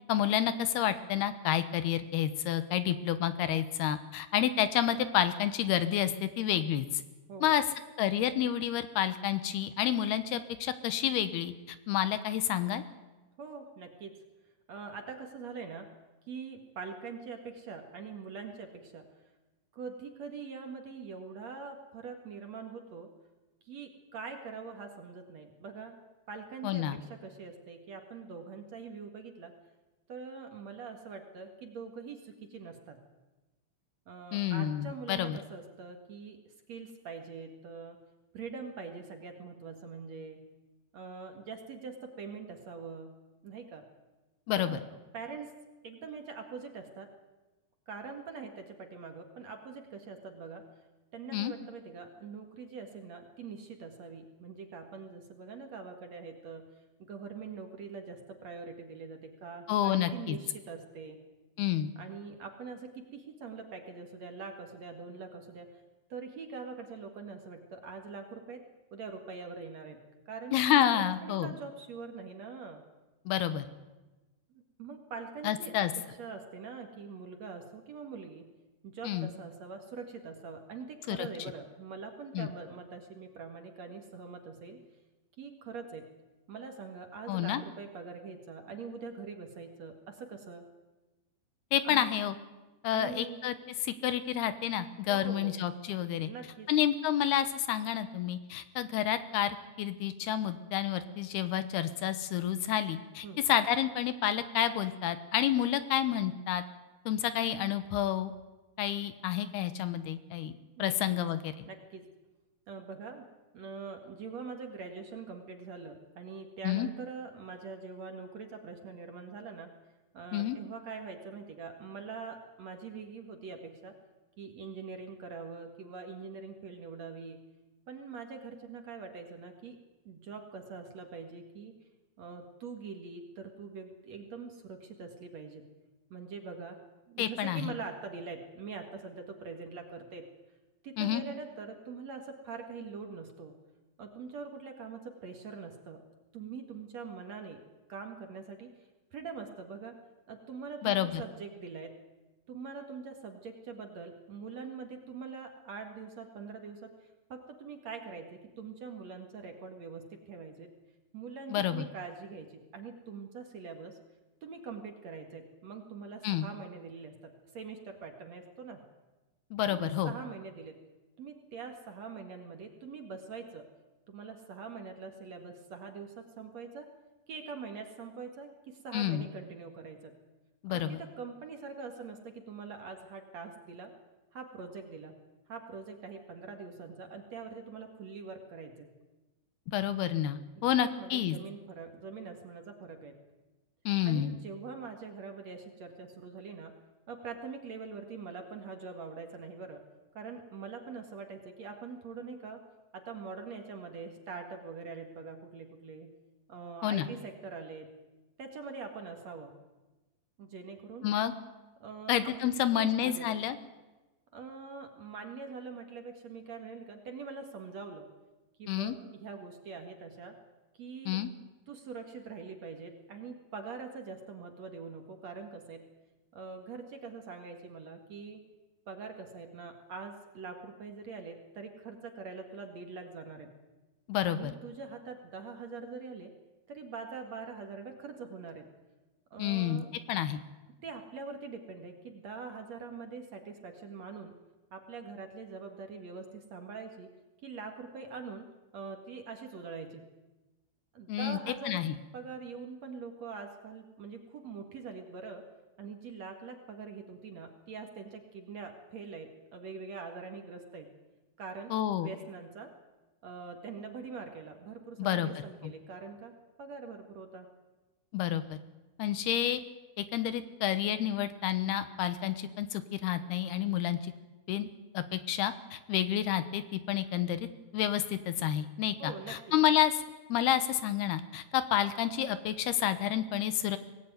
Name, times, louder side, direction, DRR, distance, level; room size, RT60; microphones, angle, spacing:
voice 1, 0.1-7.0 7.4-7.6 8.0-12.8 26.6-27.0 34.3-35.4 44.5-44.8 51.3-51.5 59.7-60.4 61.6-61.9 70.5-71.5 73.3-73.7 75.4-75.9 79.0-79.3 81.1-81.3 82.3-82.5 87.3-87.6 91.7-92.3 92.8-93.5 93.8-96.3 96.7-106.6 107.1-108.3 108.8-110.5 110.8-111.5 116.6-116.9 120.3-120.6 137.2-137.7 141.0-141.2 150.8-151.2 161.5-161.9 166.2-166.5 169.5-170.1 178.9-179.3 180.6-181.0 189.7-191.4 193.9-194.4 206.8-207.1 211.0-211.3 212.1-213.6 218.7-218.9 221.1-221.3 234.1-234.5 239.4-239.8 240.1-240.4 251.1-251.4 251.7-251.9 261.7-262.1 265.0-265.3 265.6-265.7 268.1-268.6 269.0-269.6 270.0-274.1 274.5-274.7 274.9-277.5 277.7-279.9 280.3-283.8, left 11 dB, 80° left, 12 dB, 3.1 m, -29 dB
voice 2, 13.4-14.1 14.7-15.9 16.3-19.1 19.7-23.1 23.6-26.0 26.3-29.5 30.1-33.0 34.1-36.4 36.7-38.0 38.3-40.4 40.9-43.9 44.6-45.5 45.8-47.1 47.9-50.7 51.1-56.7 57.0-61.2 62.0-65.8 66.1-68.6 68.9-70.0 70.3-70.6 70.9-72.8 74.5-75.7 76.2-78.5 78.8-84.8 85.4-86.1 86.5-90.6 91.8-92.1 92.9-93.4 95.1-95.5 96.3-96.7 103.2-103.4 110.8-110.9 111.7-112.1 112.7-113.3 113.5-119.7 120.1-123.9 124.4-127.4 127.9-129.8 130.1-131.7 132.2-135.7 136.1-136.8 137.1-140.3 140.8-143.5 144.0-146.0 146.3-147.6 147.9-149.9 150.3-152.0 152.5-160.7 161.1-164.0 164.4-168.8 169.6-170.8 171.2-173.7 174.1-176.9 177.3-180.1 180.7-183.9 184.3-185.2 185.5-188.9 190.6-193.2 194.0-196.8 197.1-199.8 200.1-202.6 202.9-206.1 206.5-207.9 208.4-209.6 210.4-211.1 211.8-213.4 214.3-218.1 218.6-220.3 220.7-221.2 221.7-225.9 226.3-228.4 228.9-233.5 234.3-236.3 236.7-238.7 239.3-239.9 240.8-244.4 244.7-247.1 247.4-248.5 248.7-250.1 250.9-251.8 252.1-255.4 255.8-260.9 261.4-262.7 263.2-266.3 266.6-267.5 279.0-279.6, right 5 dB, 50° right, 5 dB, 2.5 m, -44 dB
24.0 x 18.0 x 9.4 m, 1.1 s
omnidirectional pair, 4.7 m